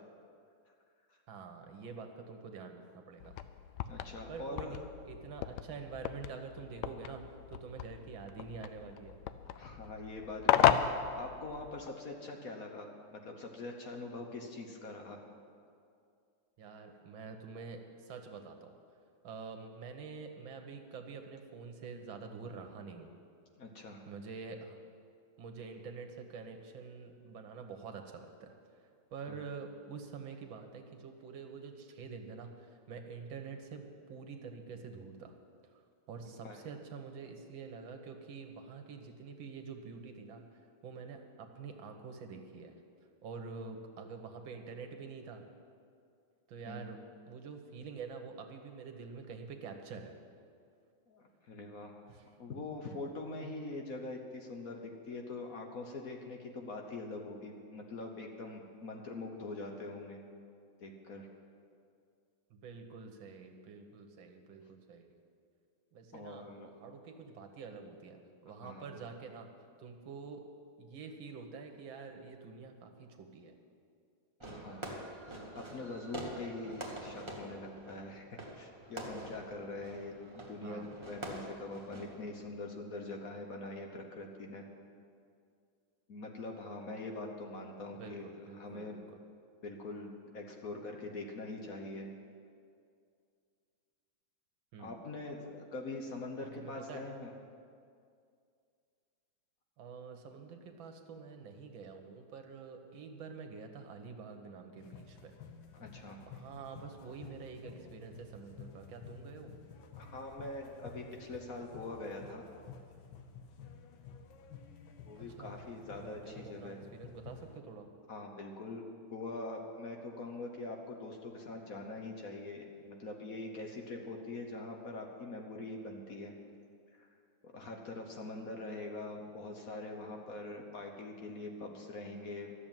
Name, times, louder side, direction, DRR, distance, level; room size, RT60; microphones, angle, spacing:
voice 1, 1.3-3.4 4.3-9.2 16.6-18.7 19.2-23.1 24.1-24.8 25.4-28.6 29.1-35.4 35.7-35.8 36.1-40.4 40.8-42.7 43.2-45.4 46.5-47.0 47.3-50.2 52.1-52.3 62.5-65.1 65.9-69.5 69.8-70.5 70.8-73.6 80.6-81.0 87.9-89.2 94.7-95.0 96.4-97.1 99.8-105.4 106.3-109.6 115.2-115.5 116.0-117.9, right 5 dB, 75° right, 5 dB, 1.8 m, -47 dB
sound 1, 3.2-11.9, left 10 dB, 75° left, 1.0 m, -34 dB
voice 2, 3.9-4.7 9.5-10.8 11.1-15.2 23.6-24.0 29.3-29.4 36.2-36.6 46.6-47.0 51.1-52.0 52.2-60.2 60.8-61.3 66.1-66.7 68.6-69.0 74.5-75.0 75.2-84.6 86.1-88.3 88.6-89.0 89.6-92.1 94.8-97.3 105.7-106.2 110.0-112.4 115.0-116.8 118.1-118.8 119.1-126.3 127.0-127.1 127.4-132.5, left 2 dB, 50° left, 2 dB, 1.3 m, -43 dB
Fireworks, 74.4-82.5, right 1 dB, 15° right, 1.3 m, -46 dB
sound 2, 104.8-117.6, left 6 dB, 90° left, 1.7 m, -52 dB
13.0 x 7.1 x 9.0 m, 2.3 s
omnidirectional pair, 2.1 m